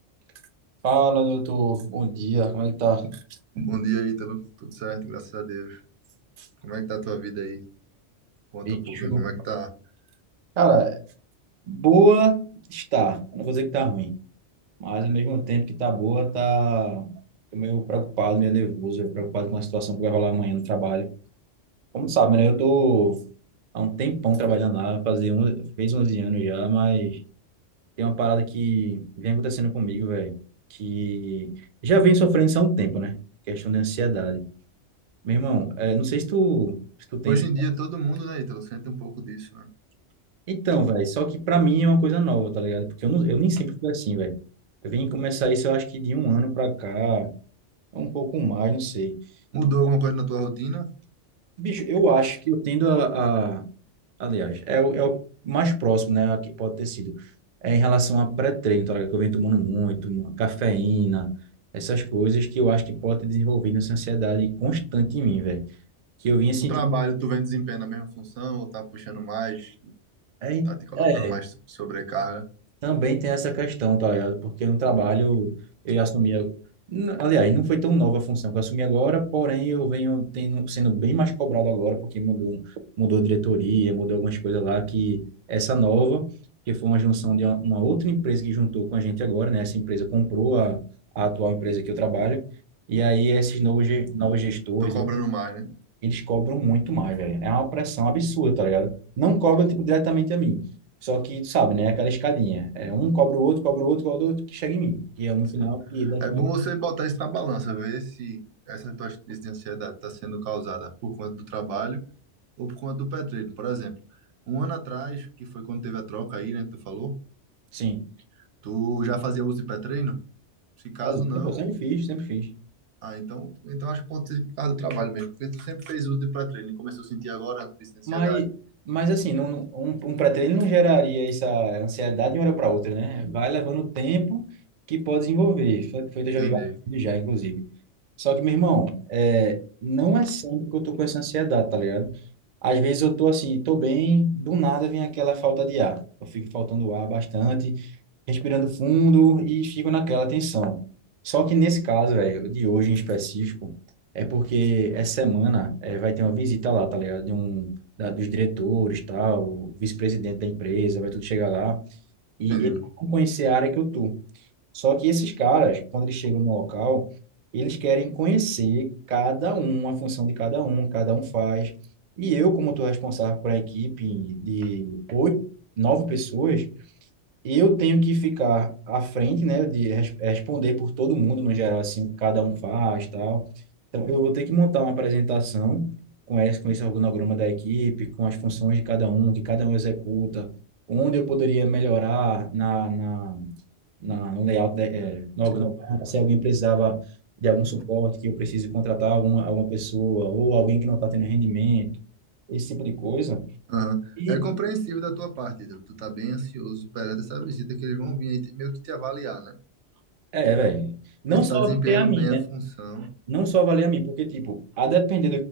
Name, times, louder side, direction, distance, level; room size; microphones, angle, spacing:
voice 1, 0.8-3.1 8.7-9.2 10.6-11.0 11.7-12.4 12.7-14.1 14.8-17.1 17.5-21.1 21.9-23.2 23.7-27.2 28.0-30.4 30.7-31.5 31.8-33.2 33.5-34.5 35.2-36.8 37.1-37.5 40.5-44.4 44.8-47.3 47.9-49.2 51.6-53.7 54.2-55.2 55.4-57.2 57.6-61.3 61.7-65.6 66.2-66.8 70.4-71.4 72.8-75.5 75.8-76.5 76.9-86.3 86.7-90.8 91.2-92.4 92.9-95.0 96.0-100.7 101.0-106.4 117.7-118.1 121.0-122.5 128.1-128.5 128.9-134.5 134.9-136.6 136.9-137.7 138.2-142.2 142.6-146.0 146.3-147.9 148.3-150.8 151.2-153.7 154.1-157.7 158.0-161.8 162.4-162.7 163.0-164.2 164.7-167.1 167.5-171.7 172.2-175.5 175.8-176.7 177.4-183.5 183.9-185.9 186.3-190.5 190.9-193.5 194.0-197.0 197.4-201.9 202.5-203.4 204.2-204.4 210.3-211.0 211.2-212.4 213.3-215.4, right 4 dB, 50° right, 0.5 m, -23 dB
voice 2, 3.5-5.8 6.6-7.6 8.5-9.7 37.2-39.7 49.5-50.9 66.6-69.9 70.7-72.4 94.8-95.7 105.6-105.7 106.0-108.4 108.7-112.0 112.6-113.9 114.5-117.1 118.6-120.2 120.8-121.6 123.0-128.4 136.4-136.7 162.5-162.8 195.5-195.7 203.7-209.6 211.3-213.1, right 5 dB, 85° right, 1.0 m, -29 dB
2.9 x 2.3 x 3.7 m
omnidirectional pair, 1.2 m